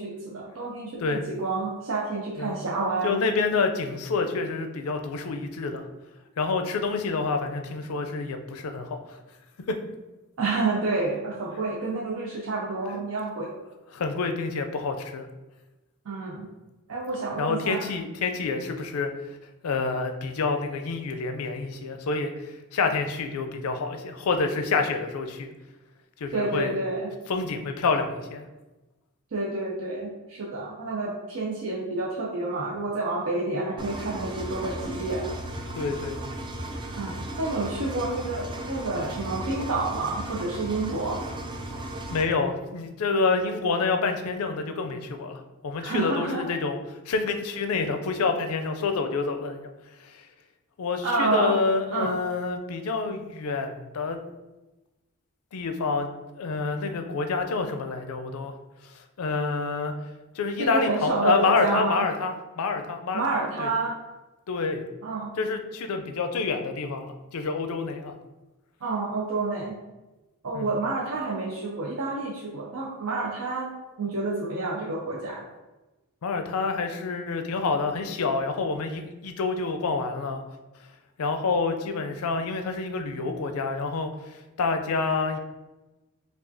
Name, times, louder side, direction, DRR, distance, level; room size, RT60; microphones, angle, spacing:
voice 1, 0.0-3.2 10.4-13.5 16.1-16.5 16.9-17.8 26.3-27.1 29.3-35.2 37.0-41.2 45.8-46.4 51.0-51.6 51.9-52.1 60.6-62.1 63.1-63.9 65.0-65.3 68.8-69.8 70.4-73.7 74.0-75.4, right 3 dB, 70° right, -4 dB, 0.6 m, -29 dB
voice 2, 3.0-5.9 6.4-9.2 9.7-9.8 12.9-13.0 13.9-15.3 17.4-19.1 19.6-25.5 26.2-26.8 27.3-28.4 35.7-36.2 42.1-46.8 47.1-49.7 50.0-50.2 50.8-54.2 55.5-56.1 56.3-58.6 58.9-59.9 60.3-63.2 63.6-63.7 64.5-64.8 65.4-68.2 70.5-70.7 76.2-80.4 81.2-85.4, left 4 dB, 85° left, 6 dB, 0.4 m, -28 dB
Engine, 33.8-42.2, right 1 dB, 20° right, 0.3 m, -36 dB
4.7 x 2.3 x 2.6 m, 1.1 s
head